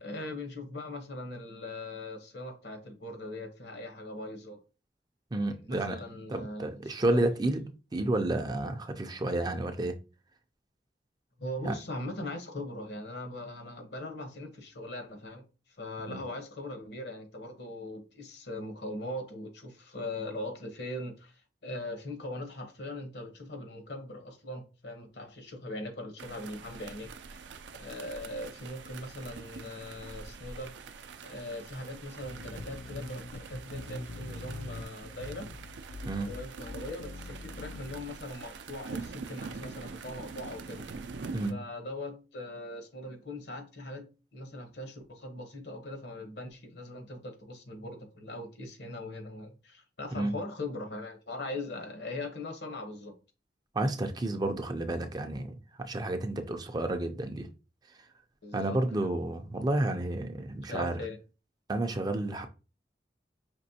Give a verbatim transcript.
آه، بنشوف بقى مثلا ال- الصيانة بتاعت البوردة ديت فيها أي حاجة بايظة. مم. مثلا يعني طب آه، الشغل ده تقيل تقيل ولا خفيف شوية يعني ولا ايه؟ هو بص يعني عامة عايز خبرة، يعني أنا ب... أنا بقالي أربع سنين في الشغلانة فاهم، فلا هو عايز خبرة كبيرة. يعني أنت برضو بتقيس مقاومات وبتشوف آه، العطل فين. آه، في مكونات حرفيا أنت بتشوفها بالمكبر أصلا فاهم، ما بتعرفش تشوفها بعينيك ولا تشوفها باللحام بعينيك. آه، في ممكن مثلا آه، اسمه ده آه، في حاجات مثلا تراكات كده، التراكات دي تلاقي بتكون نظامها دايرة مم. وكهربائية، بس في تراك منهم مثلا مقطوع أو سلك النحاس مثلا بتاعه مقطوع أو كده. مم. فدوت آه، اسمه ده بيكون ساعات في حاجات مثلا فيها شروخات بسيطة أو كده، فما بتبانش، لازم تفضل تبص من البوردة كلها وتقيس هنا وهنا وهنا. لا فالحوار مم. خبرة فاهم، يعني الحوار عايز، هي أكنها صنعة بالظبط. وعايز تركيز برضو خلي بالك يعني عشان الحاجات انت بتقول صغيرة جدا دي. انا بالظبط برضو كده. والله يعني مش شغال في عارف. إيه؟ انا شغال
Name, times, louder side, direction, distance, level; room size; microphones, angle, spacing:
voice 1, 0.0-4.6 5.6-7.2 11.4-15.4 15.8-30.8 31.2-35.5 36.3-40.8 41.5-53.1 58.4-59.1 60.7-61.2, left 1 dB, 70° left, 1.0 m, -40 dB
voice 2, 5.3-6.0 6.3-7.6 7.9-10.0 11.7-11.8 16.1-16.2 36.0-36.3 41.3-41.6 50.1-50.3 53.8-57.5 58.5-61.0 61.7-62.5, right 1 dB, 25° right, 0.4 m, -31 dB
sound 1, 26.2-41.5, right 4 dB, 85° right, 0.4 m, -45 dB
sound 2, 32.2-38.2, left 2 dB, 85° left, 0.5 m, -43 dB
5.2 x 3.0 x 2.8 m
head